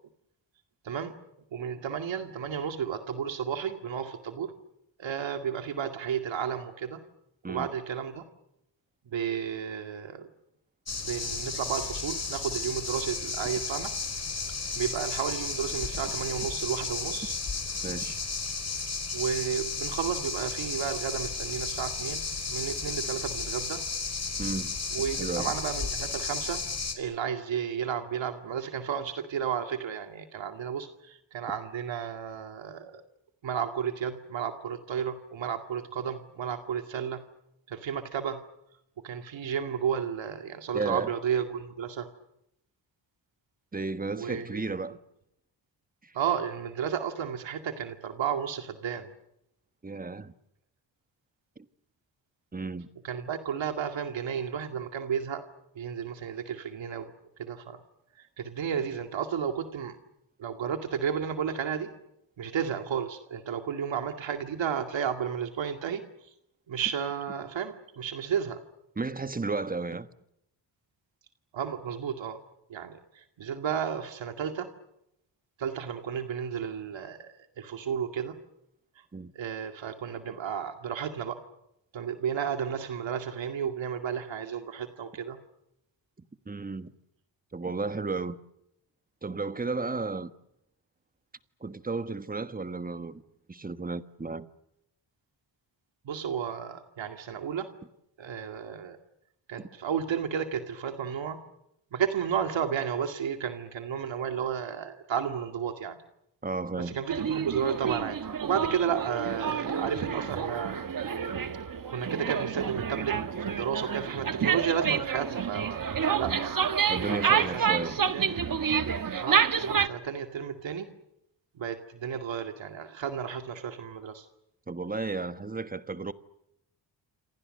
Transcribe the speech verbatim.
تمام. ومن تمانية ل تمانية ونص بيبقى الطابور الصباحي، بنقف في الطابور، آه بيبقى فيه بقى تحية العلم وكده. وبعد الكلام ده ب... بنطلع بقى الفصول، ناخد اليوم الدراسي العادي بتاعنا. بيبقى حوالي اليوم الدراسي من الساعة تمانية ونص لواحدة ونص. ماشي. وبنخلص بيبقى فيه بقى الغدا مستنينا الساعة اتنين، من اتنين لتلاتة بنتغدى. وبيبقى معانا بقى من تلاتة لخمسة اللي عايز يلعب بيلعب. المدرسة كان فيها أنشطة كتير أوي على فكرة، يعني كان عندنا بص كان عندنا ملعب كرة يد، ملعب كرة طايرة، وملعب كرة قدم، وملعب كرة سلة. كان في مكتبة، وكان في جيم جوه يعني صالة ألعاب رياضية جوه المدرسة. دي المدرسة كانت كبيرة بقى. اه المدرسة أصلا مساحتها كانت أربعة ونص فدان. ياه. امم وكان بقى كلها بقى فاهم جناين. الواحد لما كان بيزهق بينزل مثلا يذاكر في جنينة وكده، فكانت الدنيا لذيذة. انت اصلا لو كنت م... لو جربت التجربة اللي انا بقولك عليها دي مش هتزهق خالص. انت لو كل يوم عملت حاجة جديدة هتلاقي عبال ما الاسبوع ينتهي مش فاهم مش مش هتزهق. مش هتحس بالوقت أوي ها؟ اه مظبوط. اه يعني بالذات بقى في سنة تالتة تالتة احنا ما كناش بننزل ال- الفصول وكده. مم. آه، فكنا بنبقى براحتنا بقى، بقينا اقدم ناس في المدرسة فاهمني، وبنعمل بقى اللي احنا عايزينه براحتنا وكده. مم. طب والله حلو أوي. طب لو كده بقى، كنت بتاخدوا تليفونات ولا ما فيش تليفونات معاك؟ بص هو يعني في سنة أولى آه، كانت في أول ترم كده كانت التليفونات ممنوعة. ما كانتش ممنوعة لسبب يعني، هو بس إيه كان كان نوع من أنواع اللي هو تعلم الانضباط يعني. اه بس فاهم. كان في تليفون بزرار طبعا عادي. وبعد كده لأ، آه، عارف أنت أصلا إحنا كنا كده كده بنستخدم التابلت في الدراسة وكده، فإحنا التكنولوجيا لازم في حياتنا فلا يعني. الدنيا سهلة شوية. اه من سنة تانية الترم التاني بقت الدنيا اتغيرت يعني، خدنا راحتنا شوية في المدرسة. طب والله يعني حاسسها كانت تجربة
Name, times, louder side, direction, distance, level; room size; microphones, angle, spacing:
voice 1, 1.5-4.5 5.0-7.0 7.5-8.2 9.1-10.3 11.0-13.9 14.7-17.3 19.1-23.8 24.9-26.6 27.0-33.0 33.4-37.2 37.7-38.4 39.0-42.1 44.1-44.6 46.1-49.1 53.0-55.4 55.8-57.1 57.4-57.8 58.2-60.0 60.4-61.9 62.4-66.3 66.7-68.6 71.5-72.4 72.7-74.7 75.6-78.4 79.4-81.4 81.9-85.4 96.0-97.7 98.2-99.0 99.5-101.4 101.9-106.0 106.8-110.7 111.9-116.7 117.1-118.4 119.2-120.9 121.6-124.3, right 8 dB, 80° right, 2.3 m, -32 dB
sound 1, 10.9-27.0, left 4 dB, 35° left, 4.6 m, -33 dB
voice 2, 17.8-18.2 24.4-24.7 25.1-25.5 40.7-41.1 43.7-45.0 46.0-46.2 49.8-50.3 51.6-51.7 52.5-52.9 68.9-70.1 79.1-79.3 86.4-86.9 87.5-88.4 89.2-90.3 91.6-93.2 93.5-94.5 106.4-107.0 116.9-118.0 124.7-126.1, right 3 dB, 20° right, 1.4 m, -33 dB
sound 2, 107.1-119.9, right 7 dB, 45° right, 1.4 m, -29 dB
28.5 x 26.5 x 6.6 m
cardioid pair, 105°, 45 cm